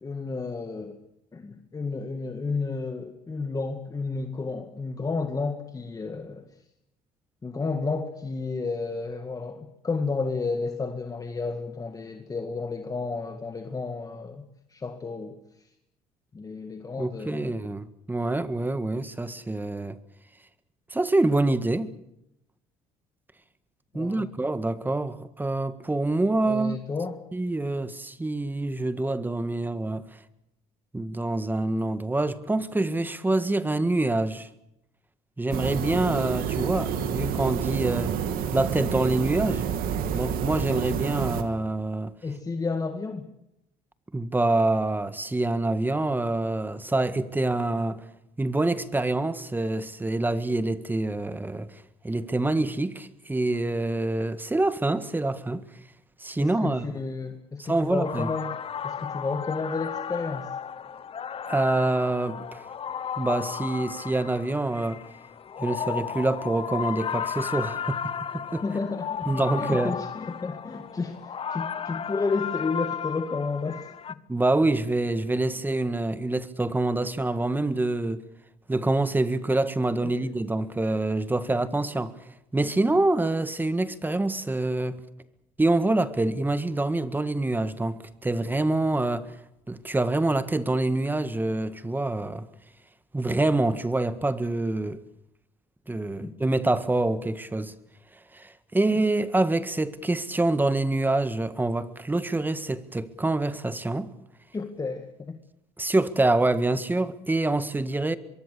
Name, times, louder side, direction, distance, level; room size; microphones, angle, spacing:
voice 1, 0.0-0.9 1.3-6.5 7.4-14.4 14.7-15.4 16.3-17.5 23.9-24.3 26.5-27.2 42.2-43.3 56.4-60.5 68.6-74.2 80.0-80.3 81.5-81.6 92.2-92.3 96.2-96.4 104.5-105.4, left 4 dB, 25° left, 1.9 m, -32 dB
voice 2, 17.0-20.0 20.9-21.9 23.9-26.8 27.3-30.0 30.9-34.5 35.4-38.2 38.5-39.6 40.1-42.1 44.1-48.0 48.4-51.7 52.0-55.6 56.2-56.9 57.6-58.3 61.5-62.6 63.2-65.0 65.6-68.0 68.3-68.6 69.3-70.0 74.3-78.2 78.7-82.1 82.5-85.0 85.6-89.3 89.7-92.4 93.1-95.0 95.9-97.7 98.3-104.1 105.8-108.2, right 2 dB, 10° right, 1.6 m, -26 dB
sound 1, 35.5-41.4, right 8 dB, 75° right, 2.8 m, -29 dB
sound 2, 57.9-74.1, left 8 dB, 40° left, 1.0 m, -34 dB
24.5 x 22.5 x 6.9 m
cardioid pair, 100°, 15 cm